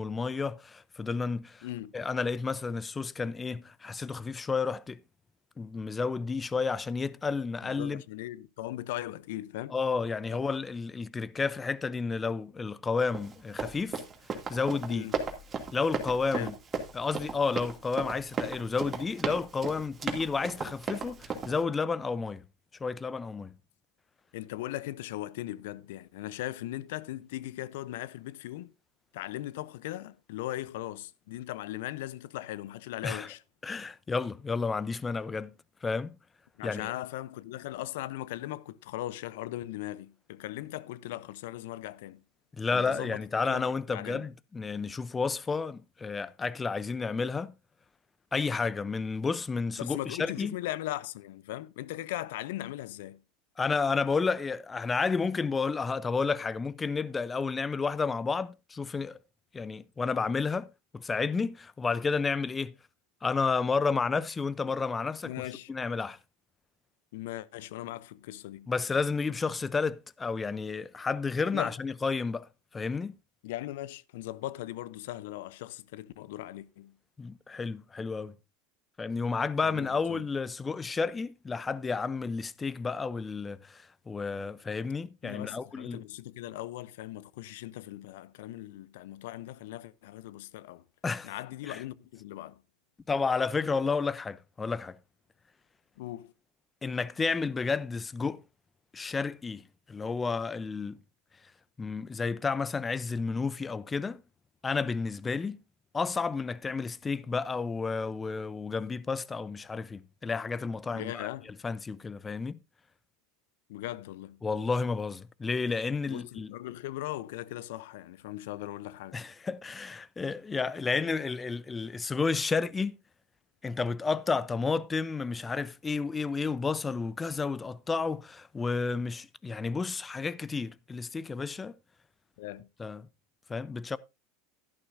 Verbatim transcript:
والميه. فضلنا ن- امم. انا لقيت مثلا الصوص كان ايه، حسيته خفيف شويه، رحت مزود دي شويه عشان يتقل، بالظبط، نقلب. عشان ايه القوام بتاعه يبقى تقيل، فاهم. اه يعني هو ال- ال- التركايه في الحته دي ان لو القوام خفيف زود دي، امم. لو القوام، جامد. قصدي اه لو القوام عايز تقله زود دي، لو القوام تقيل وعايز تخففه زود لبن او ميه، شويه لبن او ميه. انت بقول لك انت شوقتني بجد، يعني انا شايف ان انت تن- تيجي كده تقعد معايا في البيت في يوم، تعلمني طبخه كده اللي هو ايه، خلاص دي انت معلماني لازم تطلع حلو، محدش يقول عليها وحشه. يلا يلا، ما عنديش مانع بجد، فاهم عشان يعني. انا فاهم، كنت داخل اصلا قبل ما اكلمك كنت خلاص شايل الحوار ده من دماغي، كلمتك قلت لا خلاص انا لازم ارجع تاني. لا فانت لا ظبط يعني تعالى انا الدنيا وانت وتعلمني. بجد ن- نشوف وصفة آه، أكلة عايزين نعملها. أي حاجة، من بص من بس ما سجق تقولش نشوف مين شرقي. اللي هيعملها احسن، يعني فاهم، انت كده كده هتعلمني اعملها ازاي. أنا أنا بقول لك إيه، إحنا عادي ممكن بقول أه، طب أقول لك حاجة، ممكن نبدأ الأول نعمل واحدة مع بعض، تشوف يعني وأنا بعملها وتساعدني، وبعد كده نعمل إيه، أنا مرة مع نفسي وأنت مرة مع نفسك، ونشوف مين ماشي. هيعمل أحلى. ماشي وانا معاك في القصه دي. بس لازم نجيب شخص تالت أو يعني حد غيرنا لا عشان يقيم بقى، فاهمني؟ يا عم ماشي، هنظبطها دي برضو سهله لو على الشخص التالت مقدور عليه. حلو حلو أوي. فاهمني، ومعاك بقى من هنظبط. اول السجق الشرقي لحد يا عم الستيك بقى وال وفاهمني يعني لا من بس الحاجات اول. البسيطة كده الأول، فاهم، ما تخشش أنت في الب- الكلام ال- بتاع المطاعم ده، خلينا في الحاجات البسيطة الأول. نعدي دي بعدين نخش في اللي بعده. طب على فكره والله اقول لك حاجه، اقول لك حاجه، اوه. انك تعمل بجد سجق شرقي اللي هو ال... م- زي بتاع مثلا عز المنوفي او كده، انا بالنسبه لي اصعب من انك تعمل ستيك بقى و... و... وجنبيه باستا او مش عارف ايه، اللي هي حاجات المطاعم بقى اللي هي ياه. الفانسي وكده، فاهمني. بجد والله. والله ما بهزر، ليه؟ لان بص أنت ال... راجل خبرة وكده كده صح يعني، فمش هقدر أقول لك حاجة. يعني لان ال- ال- ال- السجق الشرقي انت بتقطع طماطم مش عارف ايه وايه وايه وبصل وكذا وتقطعه، ومش يعني بص حاجات كتير. الستيك يا باشا ياه. انت فاهم، بتشوح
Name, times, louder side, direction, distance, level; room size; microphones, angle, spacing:
voice 1, 0.0-1.7 1.9-5.0 5.6-8.0 9.7-14.0 14.5-15.1 15.7-16.5 16.9-22.4 22.8-23.5 33.0-33.3 33.6-35.5 35.8-36.2 36.6-36.9 42.5-47.5 48.3-50.6 53.6-59.2 59.5-62.8 63.2-65.3 65.7-66.2 68.7-72.5 72.7-73.2 77.2-78.4 79.0-86.0 91.0-91.4 91.7-91.8 93.1-95.0 96.8-98.4 98.9-101.0 101.8-104.2 104.6-105.6 105.9-111.3 111.6-112.6 114.4-116.5 119.1-122.9 123.6-131.7 132.8-133.1 133.5-134.0, left 4 dB, 20° left, 0.6 m, -31 dB
voice 2, 1.6-1.9 7.6-9.7 10.3-10.4 14.9-15.2 16.3-16.5 24.3-28.7 29.1-33.4 36.6-42.2 42.7-43.2 43.5-43.6 43.9-44.3 49.8-53.2 65.2-65.7 67.1-68.7 71.5-71.7 73.4-76.9 79.6-80.3 85.2-90.8 91.2-92.6 96.0-96.3 110.9-111.5 113.7-114.4 116.1-119.2 132.4-132.7, left 15 dB, 75° left, 0.7 m, -39 dB
Run, 13.1-21.6, right 4 dB, 25° right, 2.5 m, -36 dB
12.5 x 11.0 x 2.7 m
hypercardioid pair, 100°, 0 cm